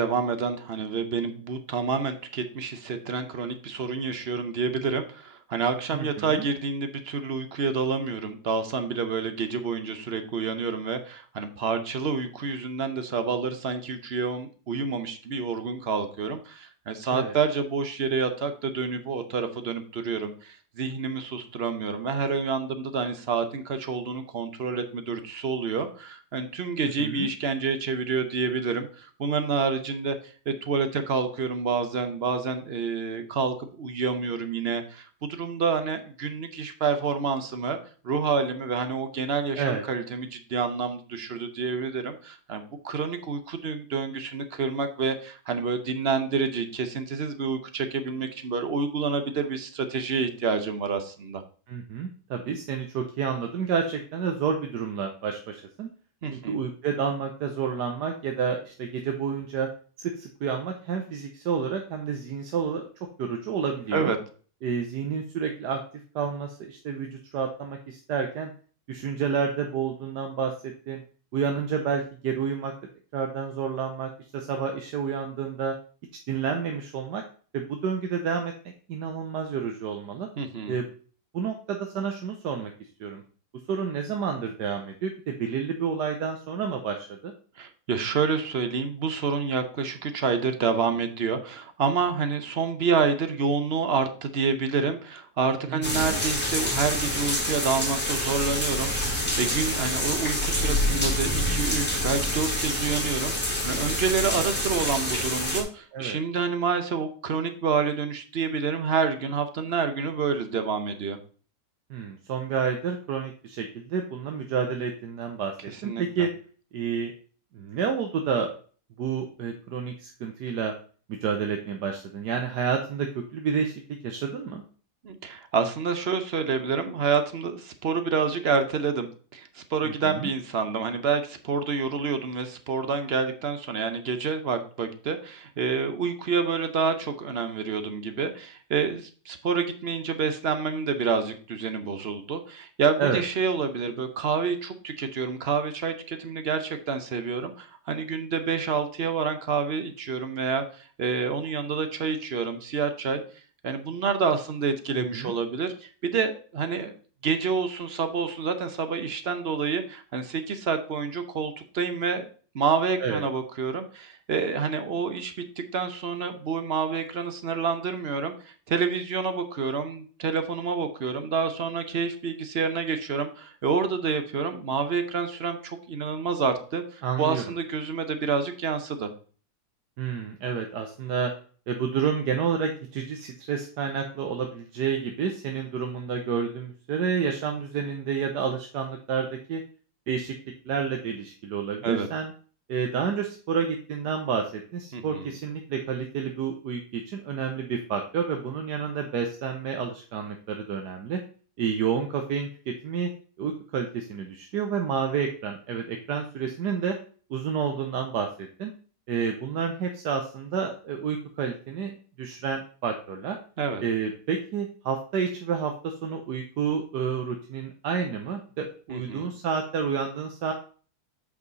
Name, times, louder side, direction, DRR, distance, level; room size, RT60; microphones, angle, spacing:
voice 1, 0.0-30.2 30.5-37.8 38.0-51.4 56.2-56.6 63.9-64.2 80.4-80.8 87.6-111.2 115.8-116.3 125.0-129.1 129.3-153.2 153.6-156.9 157.2-162.3 162.5-165.3 165.7-179.1 191.8-192.1 194.9-195.3 213.6-213.8 218.9-219.3, right 5 dB, 50° right, 8 dB, 0.9 m, -28 dB
voice 2, 5.9-6.4 17.1-17.3 27.0-27.3 39.6-39.8 51.7-55.9 56.3-59.7 60.0-62.9 63.2-64.1 64.6-65.8 66.1-68.5 68.9-71.0 71.3-72.7 73.1-75.7 76.3-77.2 77.5-78.5 78.9-80.3 80.7-80.9 81.3-82.7 83.0-83.2 83.7-87.3 95.7-96.2 105.9-106.2 111.9-116.3 116.7-117.1 117.5-118.5 119.0-120.7 121.1-124.6 129.8-130.3 143.0-143.2 155.0-155.3 163.0-163.2 177.0-177.4 180.0-181.3 181.7-189.6 190.1-190.3 190.6-192.3 192.7-201.2 201.6-203.1 203.4-207.0 207.3-208.7 209.1-213.4 213.8-220.5, right 6 dB, 85° right, 4 dB, 1.4 m, -29 dB
sound 1, 95.8-105.6, left 1 dB, 5° left, 1.6 m, -27 dB
8.0 x 5.0 x 4.0 m, 0.41 s
omnidirectional pair, 1.7 m